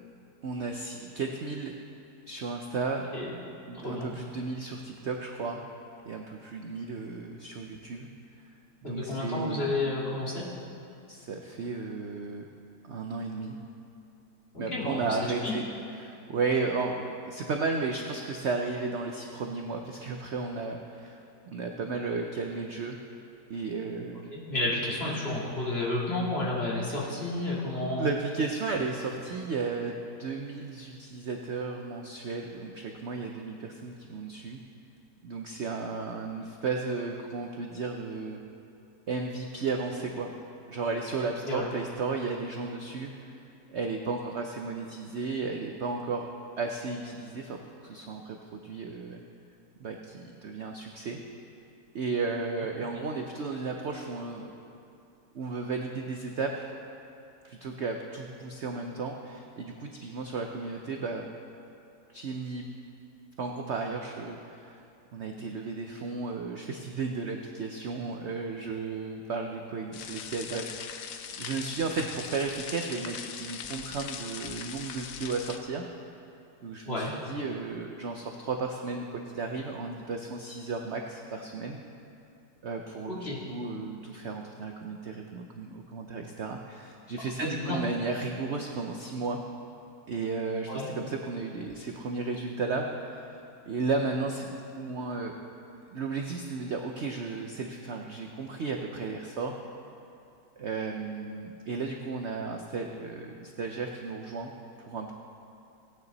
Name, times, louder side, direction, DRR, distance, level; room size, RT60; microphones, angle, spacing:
voice 1, 0.4-1.7 2.3-3.1 3.7-5.7 6.1-8.1 8.8-9.6 11.1-12.4 12.8-13.6 14.6-15.6 16.0-21.2 21.4-23.0 23.5-24.3 28.0-34.6 35.2-38.4 39.1-40.3 40.7-43.1 43.7-46.3 46.6-49.2 49.8-51.2 51.9-54.5 55.3-56.7 57.4-61.2 62.1-62.6 63.4-64.8 65.1-75.9 76.6-79.0 79.3-81.8 82.6-89.4 90.1-93.2 93.7-95.3 95.9-99.6 100.6-104.5 104.8-105.1, right 4 dB, 60° right, 3 dB, 0.7 m, -34 dB
voice 2, 8.8-10.4 14.5-15.6 24.3-28.1 41.5-41.7 76.8-77.2 83.1-83.4 87.4-87.8 90.7-90.9, left 2 dB, 35° left, -6 dB, 2.4 m, -31 dB
sound 1, 69.9-75.6, left 7 dB, 65° left, 0.9 m, -40 dB
17.5 x 9.5 x 4.1 m, 2.7 s
omnidirectional pair, 1.9 m